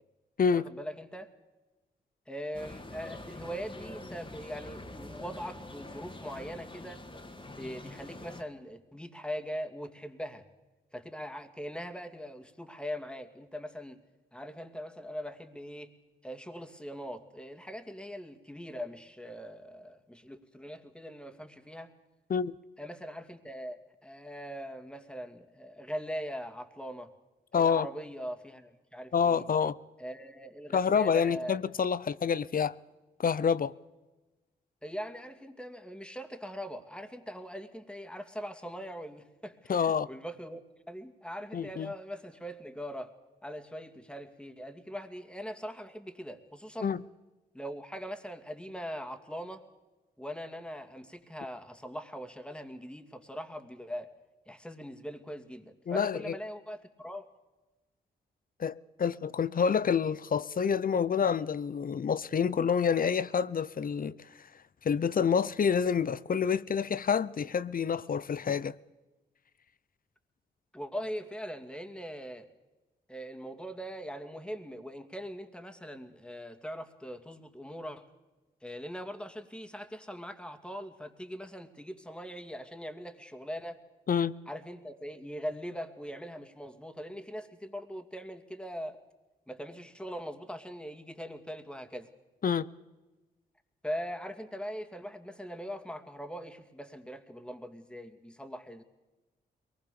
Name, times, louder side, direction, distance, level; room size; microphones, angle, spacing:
voice 1, 0.5-1.3 2.3-7.0 7.5-10.4 10.9-14.0 14.3-15.9 16.2-21.9 22.8-27.1 27.5-29.4 30.0-31.6 34.8-43.1 43.4-46.9 47.5-49.6 50.2-54.1 54.5-57.3 70.7-72.5 73.1-78.1 78.6-83.8 84.5-89.0 89.5-92.1 93.8-98.8, equal, 5° left, 2.5 m, -41 dB
sound 1, 2.5-8.4, left 2 dB, 30° left, 2.3 m, -45 dB
voice 2, 27.5-27.9 29.1-29.8 30.7-32.8 33.2-33.7 39.7-40.1 41.5-41.9 46.8-47.0 55.9-56.3 58.6-64.2 64.8-68.8 84.1-84.3 92.4-92.7, left 6 dB, 50° left, 0.8 m, -28 dB
22.5 x 19.5 x 7.0 m
supercardioid pair, 50°, 18 cm